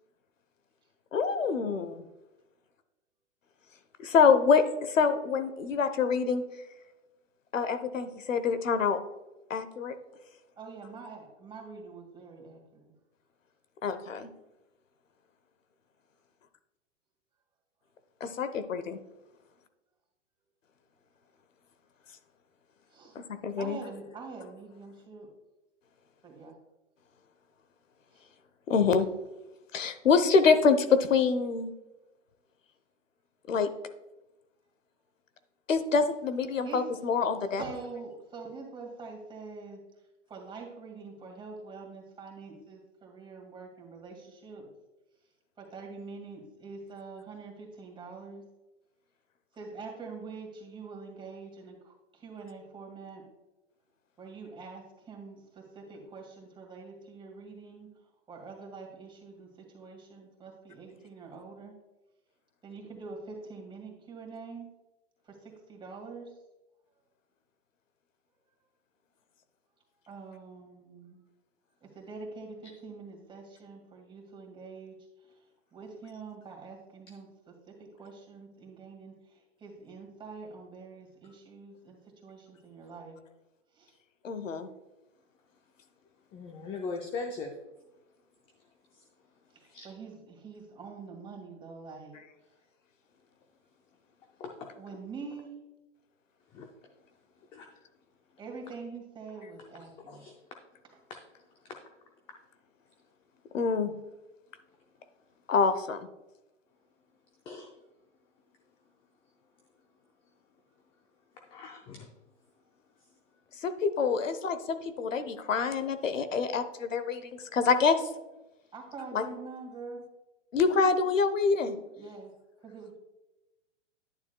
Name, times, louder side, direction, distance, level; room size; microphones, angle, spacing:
voice 1, 1.1-2.0 4.0-6.4 7.5-9.0 9.5-9.9 13.8-14.3 18.2-19.0 23.1-23.8 28.7-29.1 29.7-31.7 33.5-33.7 35.7-37.6 84.2-84.7 103.5-103.9 105.5-106.1 113.6-118.0 119.1-119.2 120.5-121.8, left 5 dB, 90° left, 1.0 m, -26 dB
voice 2, 10.6-12.9 22.9-23.2 23.6-25.3 26.2-26.5 28.1-28.3 36.6-36.9 37.6-39.8 40.3-44.7 45.6-48.4 49.6-53.2 54.2-57.9 58.3-61.7 62.6-64.7 65.2-66.3 70.1-71.2 71.8-82.0 82.2-83.2 83.7-83.9 89.5-92.2 94.8-95.6 98.4-100.3 100.8-101.0 118.7-120.0 122.0-122.3 122.6-123.0, right 4 dB, 15° right, 2.3 m, -45 dB
voice 3, 86.3-87.5 89.7-89.9 94.4-94.7 96.5-96.7 97.5-97.7 100.1-100.3 101.1-101.2 101.7-101.8 107.5-107.7 111.4-112.1, left 4 dB, 15° left, 0.5 m, -39 dB
11.0 x 7.0 x 2.2 m
hypercardioid pair, 125°, 37 cm